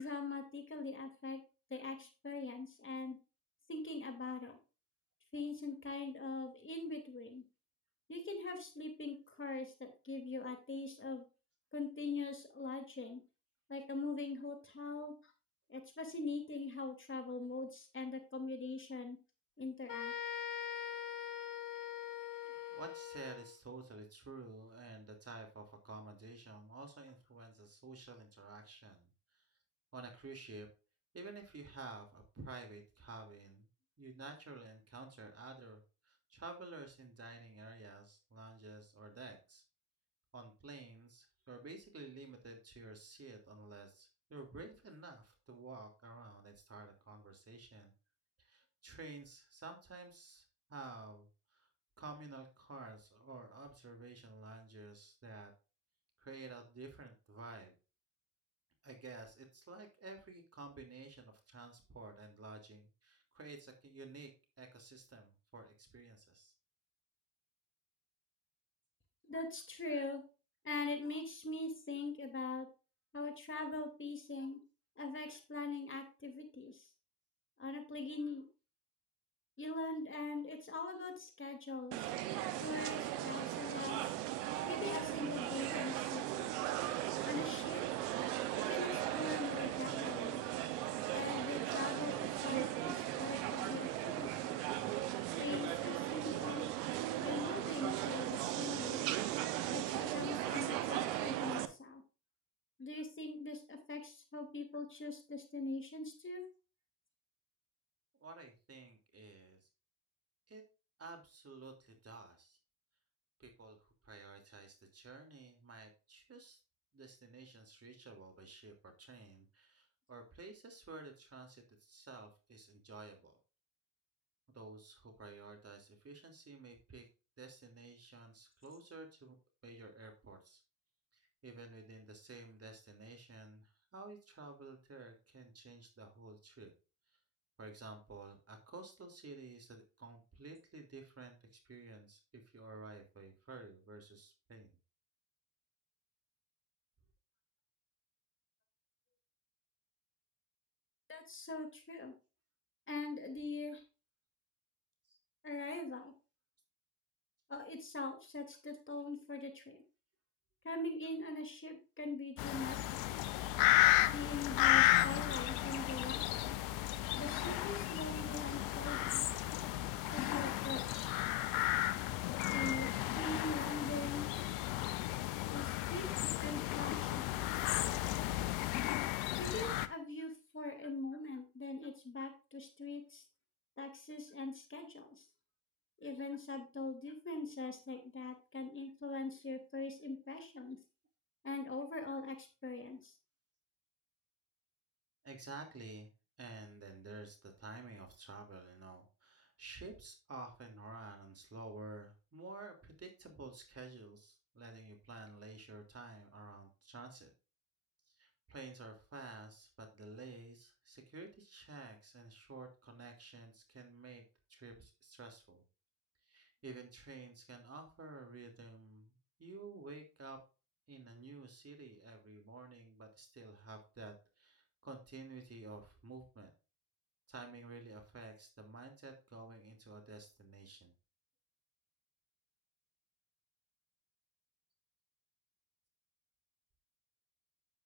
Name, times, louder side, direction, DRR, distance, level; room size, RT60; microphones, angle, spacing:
voice 1, 0.0-1.4 1.7-3.2 3.7-4.6 5.3-7.4 8.1-11.2 11.7-13.2 13.7-15.1 15.7-19.2 19.6-20.1 69.2-70.2 70.6-72.7 73.1-74.6 75.0-76.9 77.6-78.4 79.6-82.1 82.6-84.1 84.6-86.5 87.2-87.8 88.5-90.4 91.1-94.6 95.4-96.7 97.2-99.1 99.7-102.0 102.8-106.4 151.1-152.1 152.9-153.8 155.4-156.1 157.5-159.8 160.6-163.0 164.1-166.5 167.1-169.2 170.1-171.2 172.5-172.9 173.1-174.3 175.5-176.0 176.4-177.4 179.4-183.2 183.8-185.2 186.0-190.8 191.4-193.1, left 3 dB, 25° left, 4 dB, 3.0 m, -42 dB
sound 1, 19.9-23.5, left 9 dB, 45° left, 2.1 m, -42 dB
voice 2, 22.4-29.1 29.3-29.4 29.9-30.7 31.1-33.7 34.0-35.8 36.0-39.6 40.3-47.9 48.4-50.4 50.7-51.3 51.5-51.7 52.0-55.5 56.2-57.7 58.8-64.3 64.6-66.5 108.2-109.7 110.5-110.6 111.0-112.6 113.4-116.6 116.9-123.4 124.5-127.1 127.4-129.4 129.6-130.6 131.1-136.7 137.6-144.7 155.1-155.2 195.2-196.1 196.4-207.3 208.1-214.2 214.5-215.6 216.3-219.1 219.4-220.4 220.9-226.5 227.3-230.9, right 3 dB, 30° right, 5 dB, 3.1 m, -52 dB
sound 2, 81.9-101.7, right 14 dB, 90° right, 1.0 m, -37 dB
sound 3, 162.4-179.9, left 16 dB, 80° left, 0.9 m, -33 dB
9.2 x 9.0 x 2.5 m, 0.31 s
supercardioid pair, 70°, 45 cm